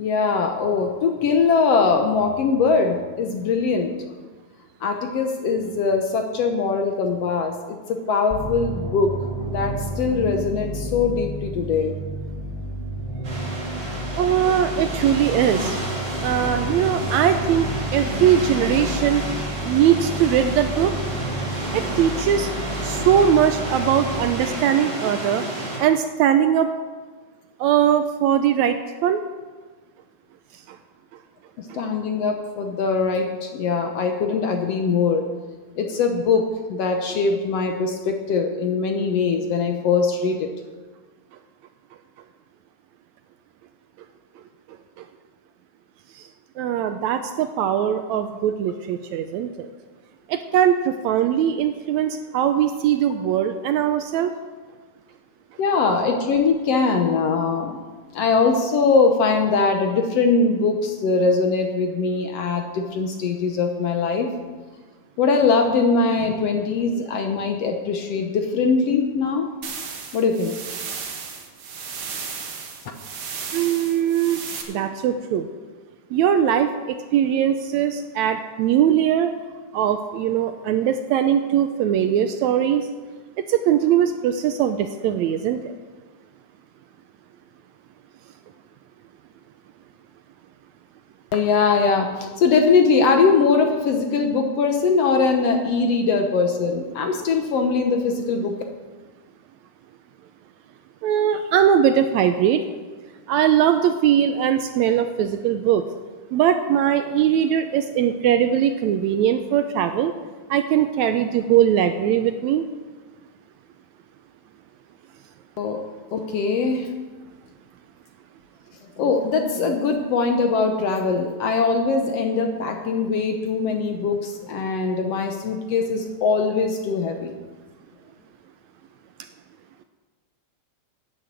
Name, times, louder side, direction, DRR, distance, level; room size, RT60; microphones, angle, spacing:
voice 1, 0.0-3.9 4.8-9.1 9.5-11.9 31.6-35.3 35.8-40.5 55.6-57.8 58.1-64.3 65.2-69.5 70.1-70.6 91.3-98.5 115.6-115.8 116.1-116.9 119.0-127.3, left 4 dB, 65° left, 4 dB, 1.7 m, -21 dB
sound 1, 8.3-24.3, right 1 dB, 35° left, 0.4 m, -31 dB
sound 2, 13.2-25.8, right 1 dB, 35° right, 3.1 m, -30 dB
voice 2, 14.2-19.3 19.6-20.9 21.5-22.5 22.8-25.5 25.8-26.7 27.6-29.2 30.7-30.8 31.7-31.8 45.0-45.1 46.2-46.3 46.6-49.7 50.3-54.3 73.4-74.4 74.7-75.5 76.1-79.3 79.7-82.9 83.4-85.7 101.0-102.6 103.3-105.8 106.3-110.1 110.5-112.6, right 9 dB, 80° right, 8 dB, 1.7 m, -20 dB
sound 3, 69.6-74.6, right 5 dB, 50° right, 1.9 m, -34 dB
10.5 x 9.4 x 7.6 m, 1.4 s
omnidirectional pair, 3.6 m